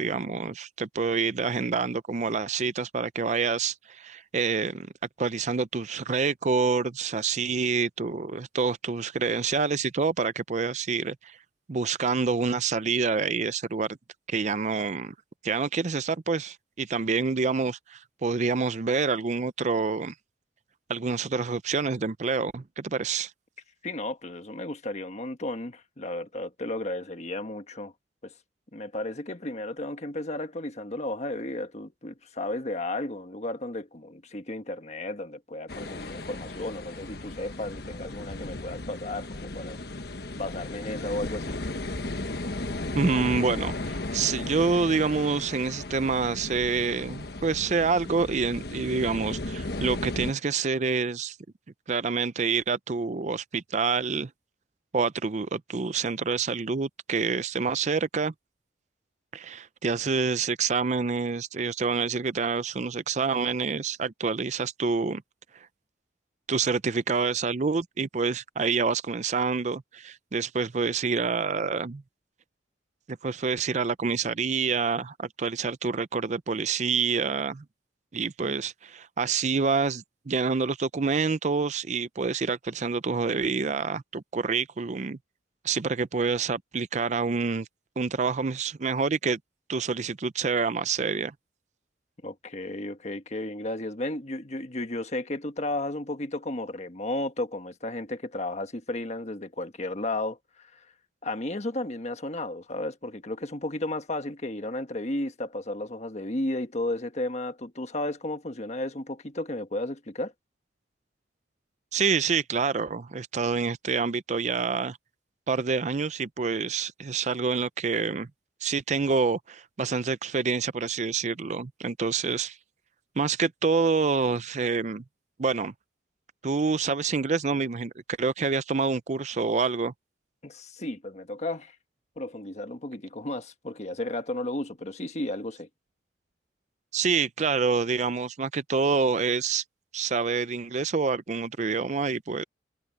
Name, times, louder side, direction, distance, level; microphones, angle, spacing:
voice 1, 0.0-4.9 5.2-11.4 11.7-14.0 14.3-15.1 15.4-20.1 20.9-23.3 42.9-51.4 51.9-54.3 54.9-58.3 59.3-65.2 66.5-72.0 73.1-77.6 78.1-85.2 85.6-87.7 88.0-89.4 89.7-91.3 111.9-115.0 115.5-118.3 118.6-122.6 123.2-125.0 125.4-125.7 126.4-129.9 136.9-139.6 139.9-142.4, right 4 dB, 40° right, 0.5 m, -27 dB
voice 2, 23.8-27.9 28.2-28.3 28.7-39.8 40.4-41.6 92.2-100.9 101.2-110.3 130.4-131.8 132.2-135.7, left 1 dB, 40° left, 1.4 m, -33 dB
sound 1, 35.7-50.3, left 2 dB, 60° left, 1.3 m, -35 dB
head